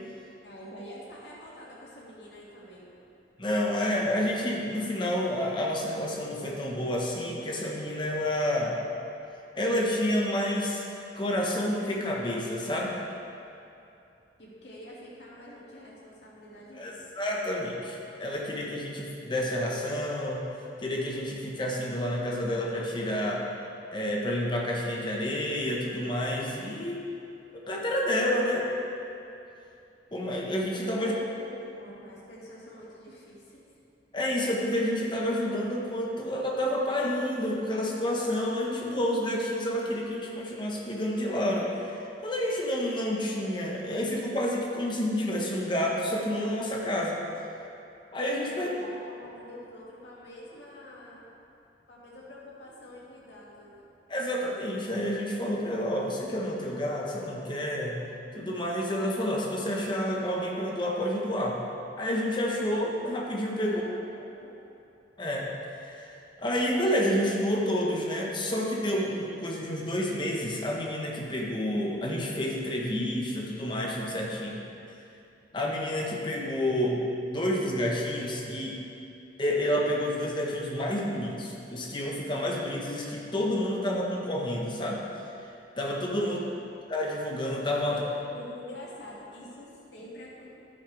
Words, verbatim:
Não, é, a gente, no final, a, a nossa relação não foi tão boa assim, porque essa menina, ela, ela tinha mais coração do que cabeça, sabe? E porque ia ficar, mas não tinha responsabilidade nenhuma. Exatamente. Ela queria que a gente desse a ração, queria que a gente ficasse indo lá na casa dela para tirar, para limpar a caixinha de areia, e tudo mais, e o gato era dela, né? Pô, mas a gente tava. Bom, as pessoas são muito difíceis. É isso, é porque a gente tava ajudando enquanto ela tava parindo, com aquela situação, a gente doou os gatinhos, ela queria que a gente continuasse cuidando de lá. Quando a gente não, não tinha, aí ficou quase que como se a gente tivesse um gato, só que não na nossa casa. Aí a gente pegou. O encontro com a mesma, com a mesma preocupação em cuidar também. Exatamente, aí a gente falou pra ela, ó, você quer manter o gato, você não quer, tudo mais, e ela falou, ó, se você achar alguém para doar, pode doar. Aí a gente achou, rapidinho pegou. É. Aí, beleza, a gente doou todos, né? Só que deu coisa de uns dois meses, a menina que pegou, a gente fez entrevista, tudo mais, tudo certinho. A menina que pegou dois dos gatinhos e e- ela pegou os dois gatinhos mais bonitos, os que iam ficar mais bonitos, os que todo mundo tava concorrendo, sabe? Tava todo mundo tava divulgando, tava. Engraçado, isso sempre acontece.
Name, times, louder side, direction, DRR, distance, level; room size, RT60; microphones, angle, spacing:
voice 1, 0.4-3.0 14.4-17.0 30.9-33.6 48.5-51.2 51.9-53.9 63.6-64.5 86.2-86.4 87.8-90.6, left 1 dB, 80° left, -5 dB, 2.4 m, -46 dB
voice 2, 3.4-8.8 9.6-10.8 11.1-13.0 16.8-20.5 20.8-23.5 23.9-27.0 27.7-28.7 30.1-31.1 34.1-47.2 48.1-48.7 54.1-58.0 58.3-61.6 62.0-63.8 65.2-65.5 65.8-66.1 66.4-74.6 75.5-77.0 77.3-78.8 79.4-85.0 85.8-86.4 86.9-88.0, left 1 dB, 25° left, -2 dB, 1.2 m, -29 dB
11.0 x 9.3 x 3.5 m, 2.7 s
head